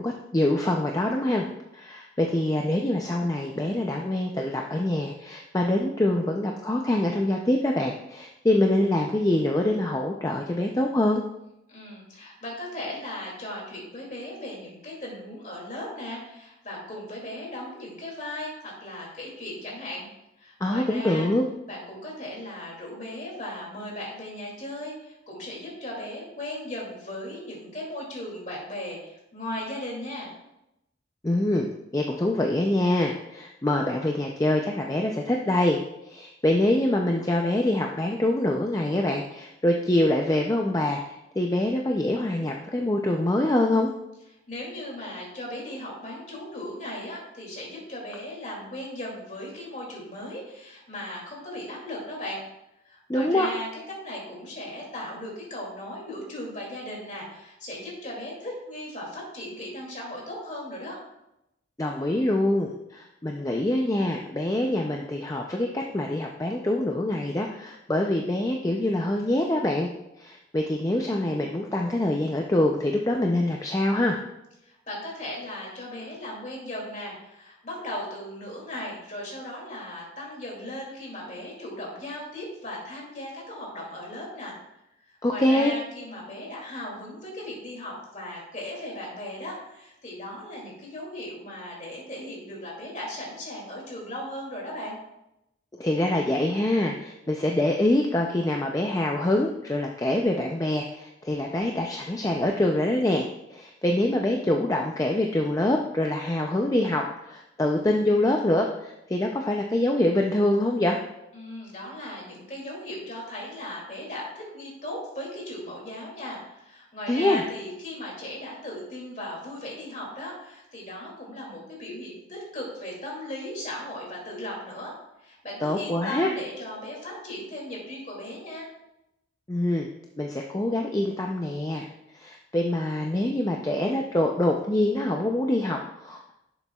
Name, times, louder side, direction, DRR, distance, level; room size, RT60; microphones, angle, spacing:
voice 1, 0.0-1.4 1.7-11.2 20.6-21.4 31.2-43.9 53.1-53.5 61.8-69.9 70.2-74.2 85.2-85.7 95.8-111.0 117.1-117.4 125.6-126.3 129.5-129.9 130.2-131.9 132.1-136.3, left 1 dB, 20° left, 1 dB, 0.4 m, -25 dB
voice 2, 11.7-20.1 20.4-21.3 21.7-30.3 44.5-52.4 52.8-53.7 54.0-61.0 74.6-84.5 85.0-95.0 111.3-124.9 125.2-128.7, left 1 dB, 40° left, -2 dB, 2.5 m, -37 dB
10.5 x 7.1 x 2.3 m, 0.87 s
head